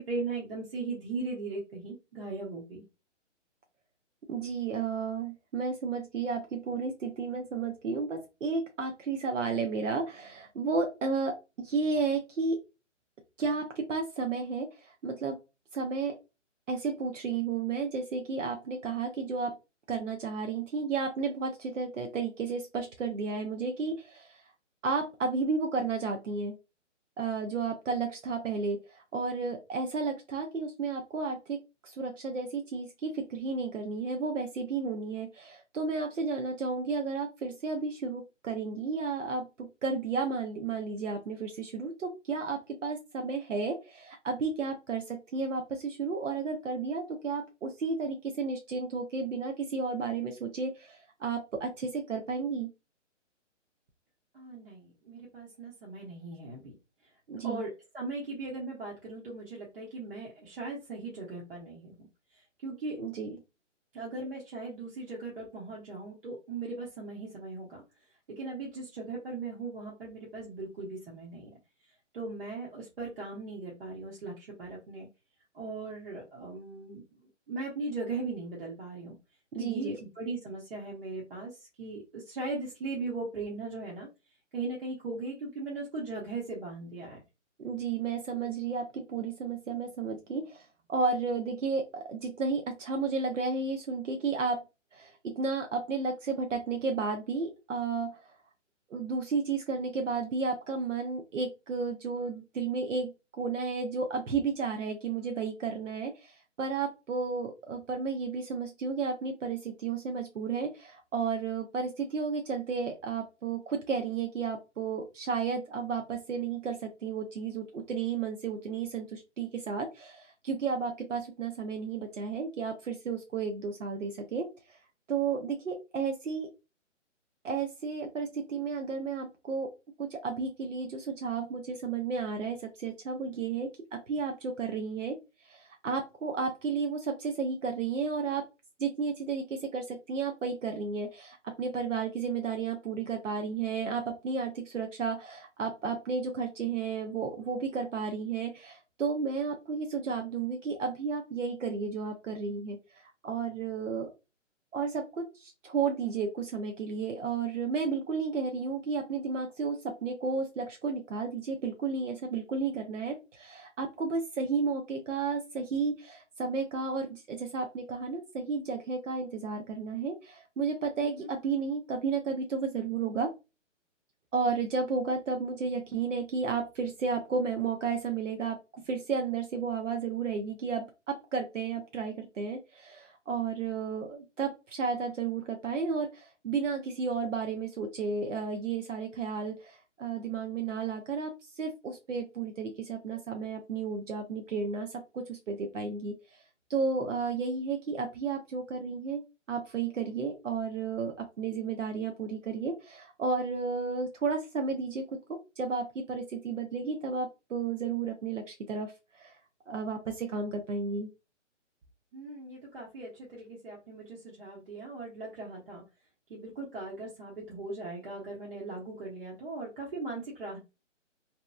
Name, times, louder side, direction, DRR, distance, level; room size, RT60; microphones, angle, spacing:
voice 1, 0.0-2.8 54.3-56.7 57.4-61.9 62.3-63.0 63.9-67.8 68.3-71.5 72.1-75.1 75.5-77.0 77.5-79.2 79.6-84.1 84.5-87.2 171.0-171.3 212.1-215.8 216.3-220.6, right 3 dB, 50° right, -3 dB, 1.0 m, -38 dB
voice 2, 4.3-12.6 13.4-15.4 15.7-16.1 16.7-19.6 19.9-24.4 24.8-26.6 27.2-31.6 31.8-52.7 57.3-57.6 63.0-63.4 79.5-80.0 87.6-94.6 94.9-98.4 98.9-124.8 125.1-126.5 127.4-129.7 130.0-135.2 135.4-138.4 138.8-154.1 154.7-173.3 174.3-196.4 196.7-199.2 199.5-209.4 209.7-211.1, right 4 dB, 75° right, 3 dB, 0.7 m, -33 dB
2.9 x 2.2 x 2.3 m, 0.27 s
hypercardioid pair, 150°, 37 cm